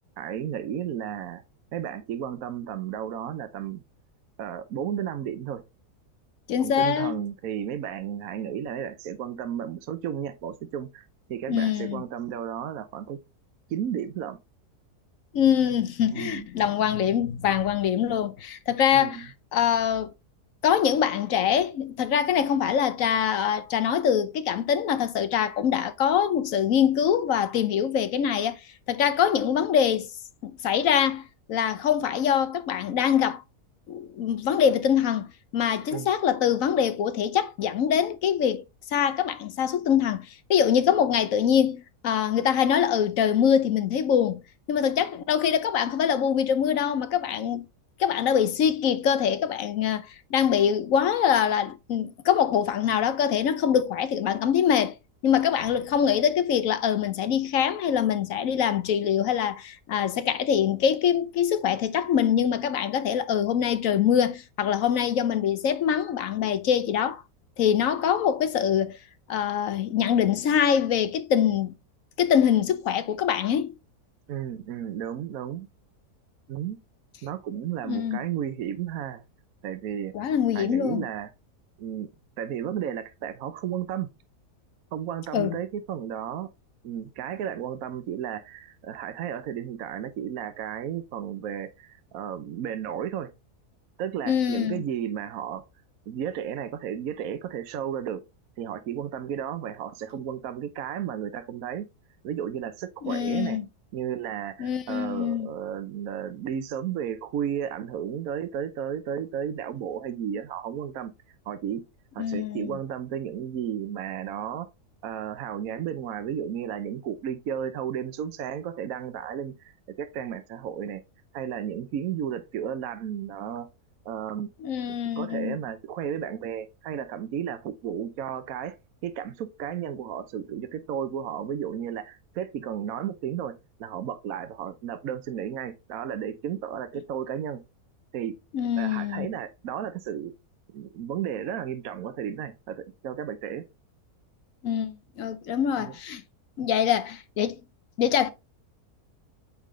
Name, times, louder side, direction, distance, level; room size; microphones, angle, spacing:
voice 1, 0.2-1.4 1.7-3.8 4.4-5.6 6.6-11.0 11.3-13.2 13.7-14.4 16.1-16.5 18.9-19.3 35.9-36.1 74.3-75.7 76.5-76.8 77.2-79.2 79.6-80.1 80.5-81.3 81.8-82.1 82.4-84.1 84.9-86.5 86.8-93.3 94.0-95.6 96.1-98.2 98.6-101.9 102.2-103.6 103.9-111.1 111.5-111.8 112.1-114.7 115.0-121.0 121.3-123.7 124.0-124.5 125.2-128.8 129.0-137.6 138.1-138.4 138.8-140.3 140.7-143.6 145.8-146.0, right 9 dB, 65° right, 1.1 m, -33 dB
voice 2, 6.5-7.2 11.5-12.0 15.3-19.3 19.5-20.1 20.6-28.6 28.9-30.1 30.4-33.4 33.9-38.6 38.9-44.4 44.7-47.6 48.0-54.9 55.2-67.2 67.6-69.0 69.3-71.7 72.2-73.8 77.8-78.2 80.1-81.0 85.3-85.6 94.2-94.8 103.0-103.6 104.6-105.5 112.2-112.8 124.6-125.6 138.5-139.3 144.6-146.2 146.6-147.6 148.0-148.3, left 8 dB, 65° left, 1.0 m, -24 dB
8.3 x 3.6 x 3.7 m
omnidirectional pair, 1.7 m